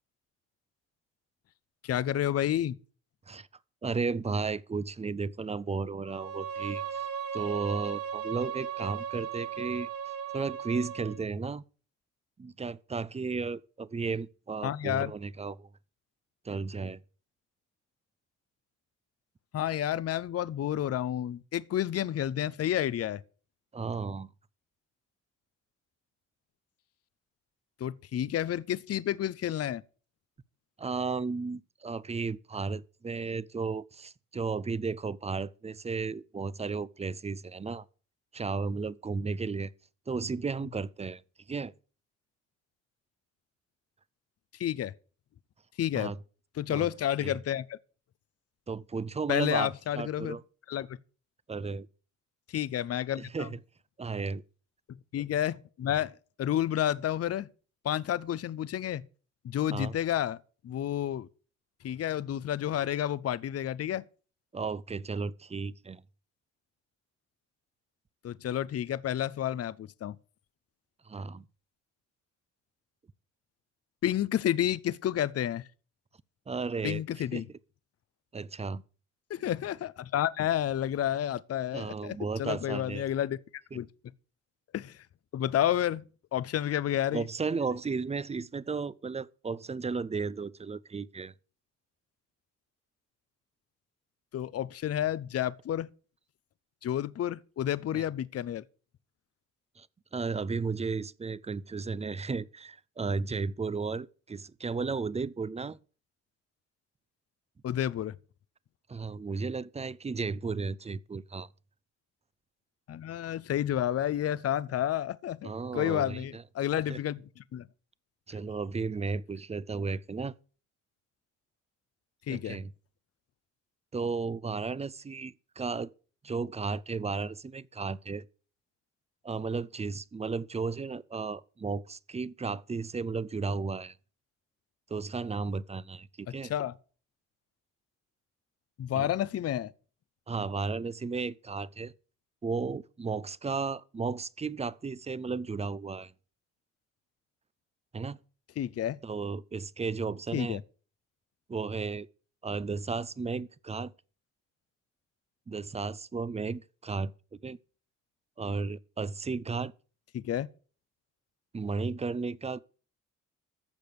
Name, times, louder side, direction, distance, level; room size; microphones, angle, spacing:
voice 1, 1.8-2.7 14.6-15.1 19.5-23.2 27.8-29.8 44.6-44.9 45.8-46.1 46.6-47.8 49.3-50.4 50.7-50.9 52.5-53.5 55.1-57.5 57.8-59.0 59.4-60.4 60.6-61.3 61.8-64.0 68.2-70.2 74.0-75.7 76.8-77.5 79.3-83.4 83.7-83.9 84.7-85.0 85.3-86.0 86.3-87.3 94.3-95.9 96.8-98.6 107.6-108.2 112.9-117.2 117.5-117.7 122.3-122.6 136.3-136.7 138.8-139.7 148.6-149.0 150.3-150.6 160.1-160.5, left 11 dB, 50° left, 0.7 m, -30 dB
voice 2, 3.8-7.1 7.3-9.9 10.3-11.6 12.4-15.7 16.4-17.0 23.7-24.3 30.8-37.8 38.3-39.7 40.1-41.2 41.5-41.7 45.9-46.2 46.7-46.9 47.2-47.3 48.7-49.7 49.9-50.4 51.5-51.9 53.2-53.6 54.0-54.4 59.7-60.0 64.5-66.0 71.0-71.5 76.5-77.4 78.3-78.8 81.7-83.0 83.7-83.8 87.1-91.3 97.9-98.0 99.8-99.9 100.1-105.8 108.9-111.5 115.4-116.4 116.9-117.0 118.3-120.3 122.3-122.7 123.9-125.9 126.2-128.2 129.2-133.9 134.9-136.5 138.9-139.1 140.3-141.9 142.4-146.1 147.9-148.2 149.0-150.6 151.5-152.1 152.4-153.9 155.5-157.6 158.4-159.7 161.5-162.6, right 4 dB, 20° right, 0.6 m, -34 dB
Bowed string instrument, 6.1-11.2, right 8 dB, 65° right, 5.2 m, -36 dB
14.5 x 5.1 x 8.5 m
cardioid pair, 90°, 30 cm